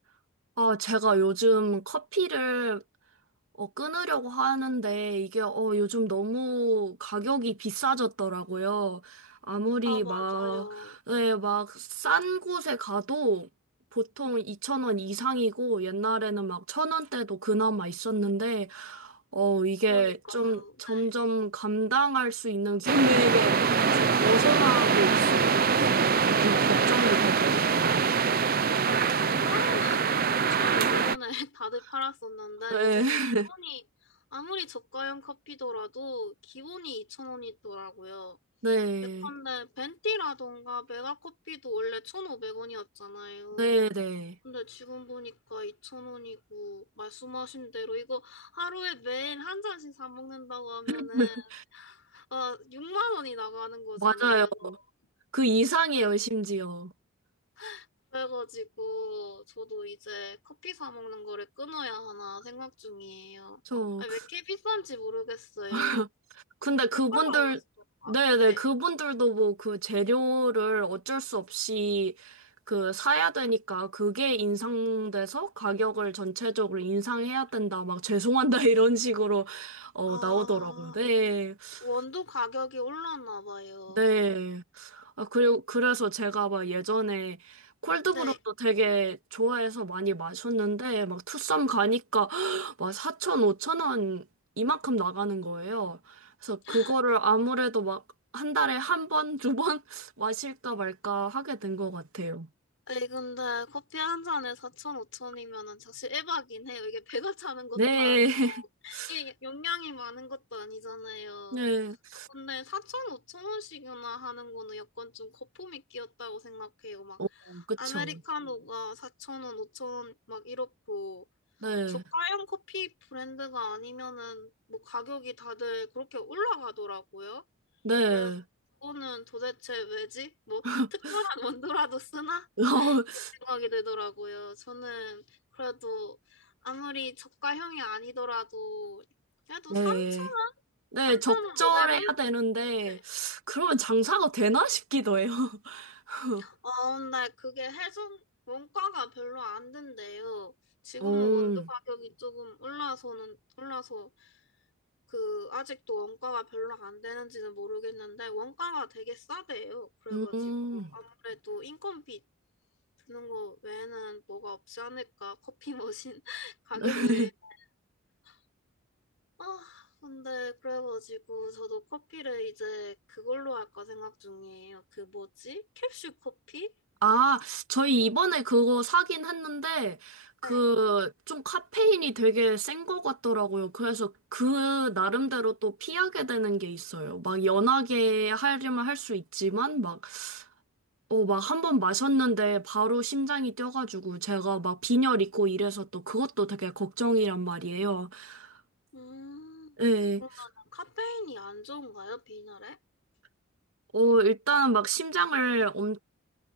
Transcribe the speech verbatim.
아, 제가 요즘 커피를 어, 끊으려고 하는데 이게 어, 요즘 너무 가격이 비싸졌더라고요. 아, 아무리 막, 맞아요. 네, 막 싼 곳에 가도 보통 이천 원 이상이고 옛날에는 막 천 원대도 그나마 있었는데 어, 이게 좀 그러니까요. 네. 점점 감당할 수 있는 금액에서 벗어나고 있어요. 그래서 좀 걱정이 되더라고요. 아, 그쵸. 예전에 다들 팔았었는데 네. 요즘은 기본이 아무리 저가형 커피더라도 기본이 이천 원이더라고요. 네. 예컨대 벤티라던가 메가커피도 원래 천오백 원이었잖아요. 네, 네. 근데 지금 보니까 이천 원이고 말씀하신 대로 이거 하루에 매일 한 잔씩 사 먹는다고 하면은 아, 육만 원이 나가는 맞아요. 거잖아요. 그 이상이에요, 심지어. 그래가지고 저도 이제 커피 사 먹는 거를 끊어야 하나 생각 중이에요. 저, 아니, 왜 이렇게 비싼지 모르겠어요. 근데 얼마나 그분들, 올랐을까? 네네, 네. 그분들도 뭐 그 재료를 어쩔 수 없이 그 사야 되니까 그게 인상돼서 가격을 전체적으로 인상해야 된다, 막 죄송한다, 이런 식으로, 어, 나오더라고요. 아, 네. 원두 가격이 올랐나 봐요. 네. 아, 그리고, 그래서 제가 막 예전에 네. 콜드브루도 되게 좋아해서 많이 마셨는데, 막 투썸 가니까 막 사천, 오천 원 이만큼 나가는 거예요. 그래서 그거를 아무래도 막 한 달에 한 번, 두 번 마실까 말까 하게 된 것 같아요. 에이, 근데 커피 한 잔에 사천, 오천이면은 사실 에바긴 해요. 이게 배가 차는 것도 네. 아니고, 이게 용량이 많은 것도 아니잖아요. 네. 근데 사천, 오천 원씩이나 하는 거는 약간 좀 거품이 끼었다고 생각해요. 막, 어, 그쵸. 아메리카노가 사천 원, 오천 원 막 이렇고, 네. 저가형 커피 브랜드가 아니면은 뭐 가격이 다들 그렇게 올라가더라고요. 그래서 네. 그거는 도대체 왜지? 뭐 특별한 원두라도 쓰나? 생각이 들더라고요. 저는 그래도 아무리 저가형이 아니더라도 그래도 삼천 네. 원? 네, 삼천 원 적절해야 모델은? 되는데, 네. 그러면 장사가 되나 싶기도 해요. 아, 근데 그게 해준 원가가 별로 안 된대요. 지금은 원두 음, 가격이 조금 올라서는 올라서 그 아직도 원가가 별로 안 되는지는 모르겠는데 원가가 되게 싸대요. 그래가지고 음, 아무래도 인건비 드는 거 외에는 뭐가 없지 않을까? 커피 머신 가격 외에. 아, 근데 그래가지고 저도 커피를 이제 그걸로 할까 생각 중이에요. 그 뭐지? 캡슐 커피? 아, 저희 이번에 그거 사긴 했는데, 네. 그, 좀 카페인이 되게 센 것 같더라고요. 그래서 그 나름대로 또 피하게 되는 게 있어요. 막 연하게 하려면 할 수 있지만, 막, 어, 막 한 번 마셨는데 바로 심장이 뛰어가지고 제가 막 빈혈 있고 이래서 또 그것도 되게 걱정이란 말이에요. 음, 예. 그러면 카페인이 안 좋은가요, 비늘에? 어, 일단 막 심장을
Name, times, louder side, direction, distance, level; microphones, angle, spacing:
voice 1, 0.6-2.8 3.6-10.7 11.1-13.5 13.9-25.9 26.2-28.0 32.7-33.5 38.6-39.3 43.6-44.4 50.9-51.6 54.0-54.8 55.3-56.9 63.7-64.2 65.7-66.1 66.6-67.6 68.1-81.8 83.9-94.3 94.6-98.0 98.3-102.5 107.8-108.6 108.9-109.1 111.5-112.3 117.2-118.2 121.6-122.0 127.8-128.4 130.6-131.2 132.6-133.3 139.7-140.3 140.9-146.5 151.0-151.7 160.1-160.9 166.7-167.3 177.0-190.4 191.1-198.5 199.8-200.2 203.9-206.0, right 3 dB, 80° right, 2.9 m, -27 dB
voice 2, 9.8-11.0 19.9-20.1 20.4-21.1 28.7-33.8 34.3-38.4 39.2-43.8 44.4-51.4 51.7-54.8 55.9-56.3 57.6-57.9 58.1-63.6 64.0-66.0 66.9-67.6 68.0-68.6 80.1-81.0 81.8-84.0 88.1-88.4 96.6-96.9 102.9-111.6 112.3-117.2 117.8-121.3 121.9-127.4 128.1-128.3 128.8-132.5 132.8-133.0 133.4-135.2 135.5-139.0 139.5-140.5 141.1-142.3 142.8-143.0 146.4-148.2 148.5-150.5 150.8-154.3 155.1-162.2 163.1-167.6 168.3-168.4 169.4-176.7 180.4-180.6 198.9-199.8 200.2-202.8, left 3 dB, 65° left, 6.5 m, -37 dB
sound 1, 22.9-31.2, right 5 dB, 45° right, 0.7 m, -24 dB
head